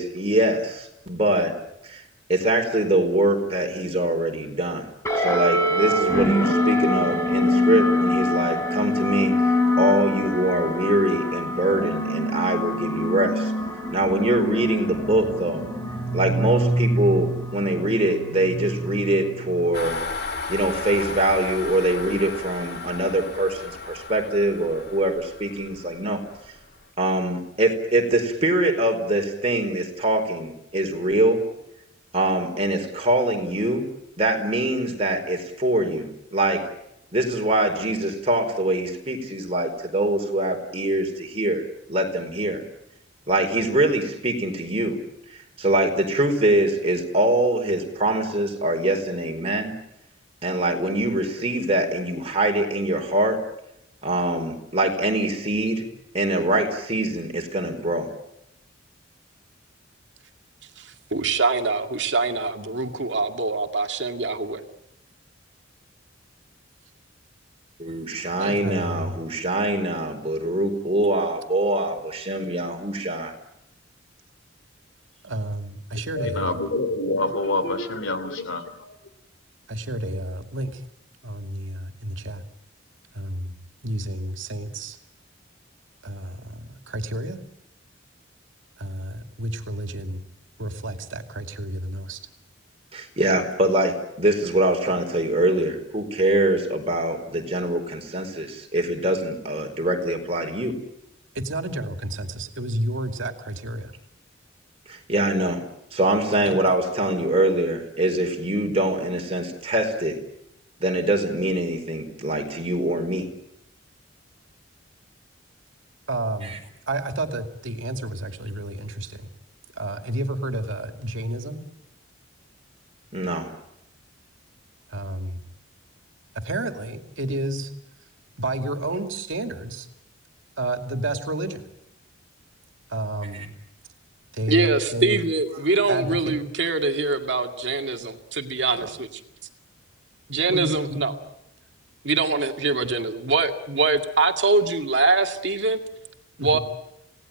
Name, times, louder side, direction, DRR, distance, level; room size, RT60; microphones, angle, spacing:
voice 1, 0.0-1.5 1.8-2.0 2.3-4.9 5.2-13.5 13.9-15.6 16.1-20.0 20.5-26.2 27.0-31.4 32.1-33.9 34.2-36.6 37.1-41.6 41.9-42.6 43.3-45.0 45.6-49.7 50.4-53.4 54.0-55.8 56.1-58.1 67.8-73.3 92.9-100.7 104.9-105.6 105.9-110.1 110.8-113.3 116.4-116.6 123.1-123.5 133.3-133.4, right 1 dB, 30° right, 3 dB, 4.7 m, -23 dB
sound 1, 5.0-19.8, left 1 dB, 15° left, 4.8 m, -24 dB
sound 2, 19.7-26.8, left 4 dB, 55° left, 1.9 m, -34 dB
voice 2, 60.8-64.6 134.5-139.1 140.3-141.1 142.0-145.8 146.4-146.6, right 3 dB, 65° right, 6 dB, 2.1 m, -23 dB
voice 3, 68.4-69.1 75.2-76.7 79.7-80.8 81.2-82.4 83.1-83.5 83.8-85.0 86.0-87.4 88.8-90.2 90.6-92.2 101.3-103.9 106.4-106.5 116.1-116.6 116.9-119.3 119.8-121.7 124.9-125.4 126.3-127.7 128.4-129.9 130.6-131.6 132.9-133.5 134.3-135.2 135.9-136.4 138.7-138.9 140.5-141.0 146.4-146.6, right 1 dB, 85° right, 7 dB, 2.4 m, -30 dB
voice 4, 76.1-79.0, left 2 dB, 90° left, 11 dB, 3.2 m, -26 dB
28.5 x 18.0 x 9.0 m, 0.84 s
head